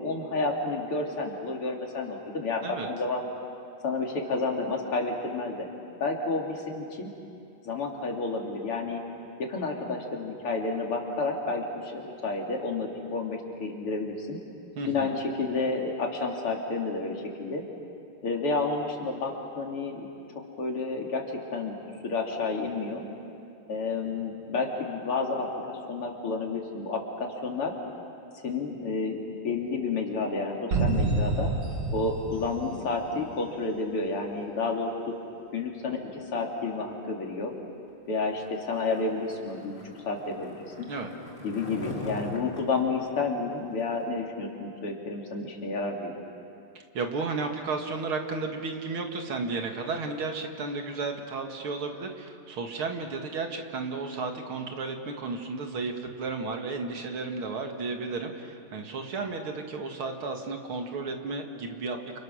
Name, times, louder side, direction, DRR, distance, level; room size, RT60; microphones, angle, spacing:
voice 1, 0.0-3.2 3.8-5.7 6.0-7.1 7.6-9.0 9.4-14.4 14.9-17.6 18.2-20.1 20.6-21.8 22.0-23.0 23.7-27.7 28.4-31.5 31.9-35.1 35.5-37.5 38.1-39.8 40.0-40.9 41.4-46.1, left 3 dB, 80° left, 0 dB, 3.7 m, -30 dB
voice 2, 14.8-15.2 40.9-41.1 46.7-62.2, right 4 dB, 70° right, 3 dB, 2.8 m, -33 dB
sound 1, 30.7-33.5, right 3 dB, 85° right, 3.0 m, -28 dB
Skateboard, 38.6-44.1, left 2 dB, 35° left, 2.9 m, -43 dB
29.5 x 29.0 x 6.4 m, 2.5 s
omnidirectional pair, 2.4 m